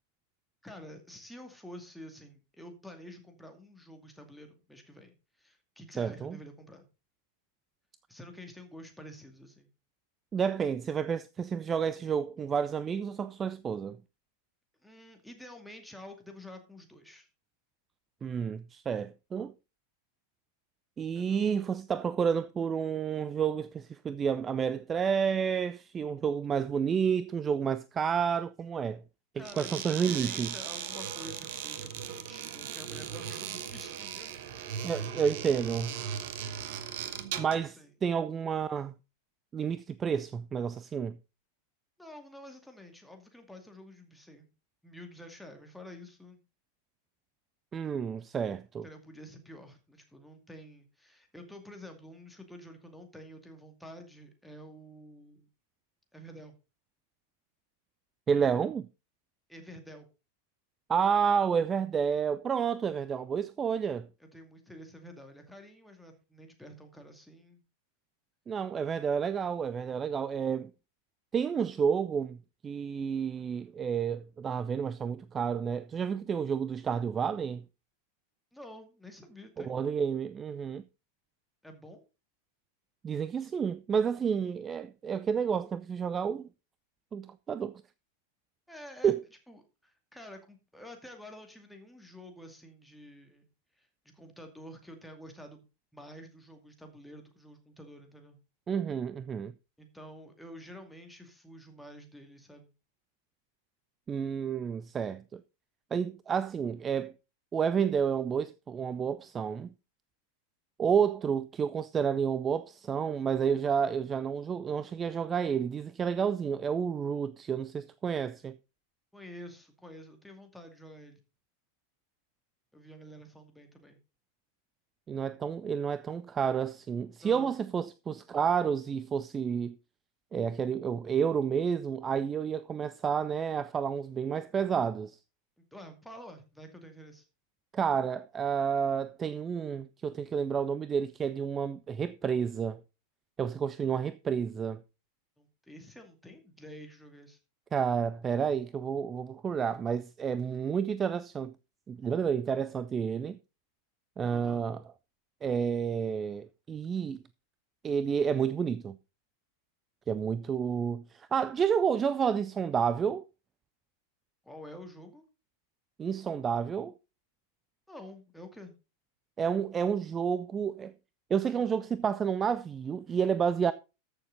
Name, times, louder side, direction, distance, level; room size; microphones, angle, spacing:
voice 1, 0.6-6.9 8.1-9.7 14.8-17.3 21.1-21.5 29.4-34.3 37.2-37.9 42.0-44.5 44.8-46.4 48.8-55.5 56.1-56.5 59.5-60.1 64.2-67.6 78.5-79.7 81.6-82.0 88.7-89.1 89.5-93.4 93.8-93.9 94.1-95.6 95.9-98.4 99.8-102.7 119.1-121.2 122.7-124.0 127.2-127.6 135.6-137.2 145.4-147.4 154.3-154.7 164.4-165.2 167.9-168.7, equal, ahead, 2.4 m, -49 dB
voice 2, 6.0-6.4 10.3-14.0 18.2-19.5 21.0-29.0 29.3-30.6 34.8-35.9 37.4-37.8 38.0-38.9 39.5-41.2 47.7-48.9 58.3-58.9 60.9-64.1 68.5-70.7 71.3-72.4 72.6-77.6 79.6-80.8 83.0-86.5 87.1-87.8 89.0-89.2 98.7-99.5 104.1-105.4 105.9-107.1 107.5-109.7 110.8-118.6 125.1-129.8 130.3-135.2 137.7-142.8 143.4-144.8 147.7-151.5 151.9-153.4 154.2-154.8 155.4-157.2 157.8-159.0 160.1-163.2 166.0-166.9 169.4-170.9 171.3-173.7, right 7 dB, 20° right, 0.4 m, -30 dB
sound 1, 29.4-37.7, right 9 dB, 50° right, 1.2 m, -38 dB
13.5 x 6.9 x 4.0 m
figure-of-eight pair, 90°, 0 cm